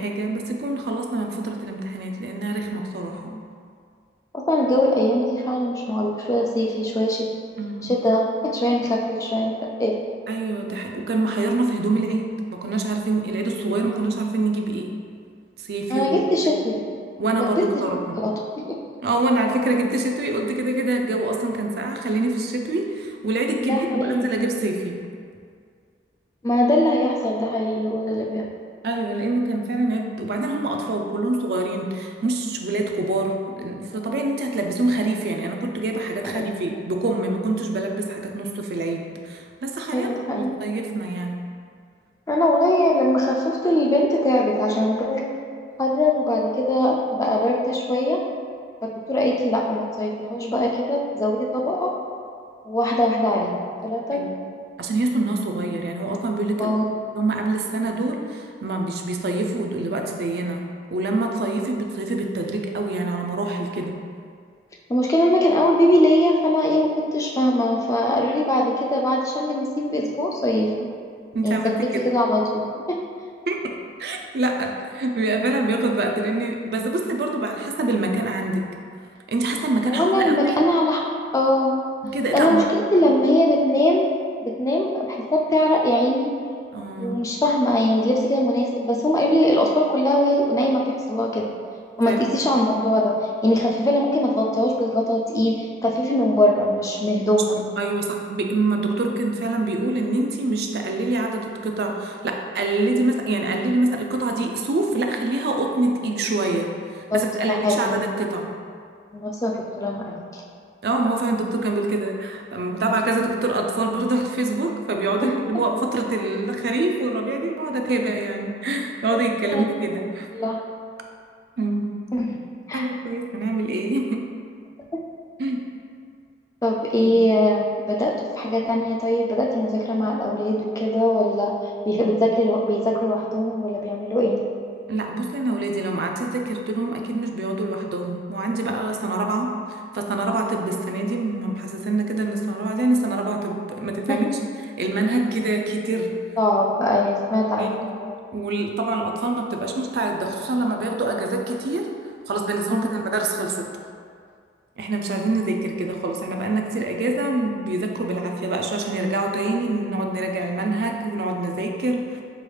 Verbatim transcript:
حاجة بس نكون خلصنا من فترة الامتحانات لأنها رخمة بصراحة. اصلا الجو الايام دي فعلا مش معروف، شويه صيفي شويه شت... مم. شتا، شويه نخفف شويه نتقل. أيوة دي حقيقة. وكان محيرنا في هدوم العيد، ما كناش عارفين العيد الصغير، ما كناش عارفين نجيب ايه، صيفي انا جبت ولا. شتوي، وأنا برضو بدلت بصراحة. شوكولاته. اه وانا على فكرة جبت شتوي، قلت كده كده الجو أصلا كان ساقع، خليني في الشتوي، والعيد ده الكبير بقى حقيقي، انزل اجيب صيفي. ما ده اللي هيحصل، ده حقيقي، هو ده اللي بيحصل. ايوه لانه كان فعلا عيد، وبعدين هم اطفال كلهم صغيرين، مش ولاد كبار، فطبيعي ان انت هتلبسيهم خريف. يعني انا كنت جايبه حاجات خريفي بكم، ما كنتش بلبس حاجات نص في العيد، بس حاليا ايوه ده خلاص حقيقي. صيفنا يعني. انا والله لما خففت البنت تعبت عشان بتتحرك، وبعد كده بقى برد شويه، فالدكتوره قالت لي لا ما تصيفيهاش بقى كده، زودي طبقه واحده واحده عليها ثلاثه. ايوه عشان هي سنها صغير، يعني هو اصلا بيقول لك اه هم قبل السنه دول ما مش بيصيفوا دلوقتي زينا، ولما تصيفي بتصيفي بالتدريج قوي يعني على مراحل كده. المشكله ان كان اول بيبي ليا، فانا ايه ما كنتش فاهمه، فقالوا لي بعد كده بعد شم النسيم باسبوع صيفي، انت يعني عملتي ثبتي كده كده. على طول. لا بيبقى فعلا بياخد وقت، لان بس بصي برضو بقى حسب المكان عندك، انت حاسه المكان حر وانا المك... قوي انا على ح- اه كده. لا انا ما مشكلتي لما هي بتنام بتنام بحسها بتعرق يا عيني، اه ومش فاهمه يعني اللبس كده مناسب، بس هم قالوا لي الاطفال كلها وهي نايمه بيحصل لها كده، فما فعلا. تقيسيش على الموضوع ده. يعني خفيفه، انا ممكن ما تغطيهاش بالغطا تقيل، خفيفي من بره مش من هدومها. ايوه صح، بي- اما الدكتور كان فعلا بيقول ان انت مش تقللي عدد القطع، لا قللي مثلا، يعني قللي مثلا القطعه دي صوف، لا خليها قطن تقيل شويه، بس ما بالظبط ده تقلليش عدد حقيقي، القطع. نفس الدكتوره ما قالت لي. اه ما هو فعلا الدكتور كان بيقول كده. متابعه كذا دكتور اطفال برضه على الفيسبوك، فبيقعدوا اللي هو فتره الخريف والربيع دي بقعد اتابع يعني، يقعدوا يتكلموا في كده. لا. مم. طيب كويس، هنعمل ايه؟ طب ايه، بدأتوا في حاجة تانية؟ طيب بدأتي مذاكرة مع الأولاد وكده، ولا بيخ- بتذاكري لو... بيذاكروا لوحدهم ولا بيعملوا ايه؟ لا بصي انا ولادي لو ما قعدت ذاكرت لهم اكيد مش بيقعدوا لوحدهم، وعندي بقى سنه رابعه، فسنه رابعه طب السنه دي محسسنا كده ان السنه الرابعه دي يعني سنه رابعه طب، ما تفهميش المنهج كده كتير صعب، أيوة سمعت عن يعني. الموضوع ده. وطبعا الاطفال ما بتبقاش مستعده، خصوصا لما بياخدوا اجازات كتير، خلاص بالنسبه لهم كده المدارس خلصت، احنا مش عايزين نذاكر كده خلاص، احنا بقالنا كتير اجازه، بيذاكروا بالعافيه بقى شويه عشان يرجعوا تاني نقعد نراجع المنهج ونقعد نذاكر.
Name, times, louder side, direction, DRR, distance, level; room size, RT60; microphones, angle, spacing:
voice 1, 0.0-3.3 7.6-7.9 10.3-15.0 15.6-16.1 17.2-18.2 19.0-25.0 28.8-41.4 54.1-54.4 54.8-56.7 57.1-60.6 60.9-64.0 71.3-72.1 73.5-78.7 79.3-80.6 82.0-82.6 86.7-87.2 92.1-92.2 97.8-108.5 110.8-120.3 121.6-121.9 122.7-124.3 125.4-125.6 134.9-139.5 139.9-144.3 144.8-146.1 147.6-148.0 148.3-151.9 152.3-153.7 154.8-162.2, right 2 dB, 65° right, 3 dB, 0.4 m, -25 dB
voice 2, 4.3-7.3 7.9-9.5 9.8-10.0 15.9-16.8 17.4-17.6 18.2-18.8 23.6-24.2 26.4-28.5 36.2-36.3 39.9-40.6 42.3-45.3 45.8-48.2 49.1-51.9 52.7-53.5 53.8-54.2 56.6-56.9 64.9-70.7 71.4-73.0 79.9-81.0 81.3-81.8 82.3-86.3 87.0-91.5 92.0-97.6 107.1-107.2 107.5-108.0 109.1-110.4 115.2-115.4 119.1-119.2 119.5-119.6 120.3-120.6 122.1-122.4 122.7-122.9 124.9-125.0 126.6-131.5 131.8-134.4 144.1-144.3 146.4-148.2 152.7-152.8, left 1 dB, 20° left, -1 dB, 0.3 m, -21 dB
4.7 x 2.3 x 3.1 m, 2.1 s
head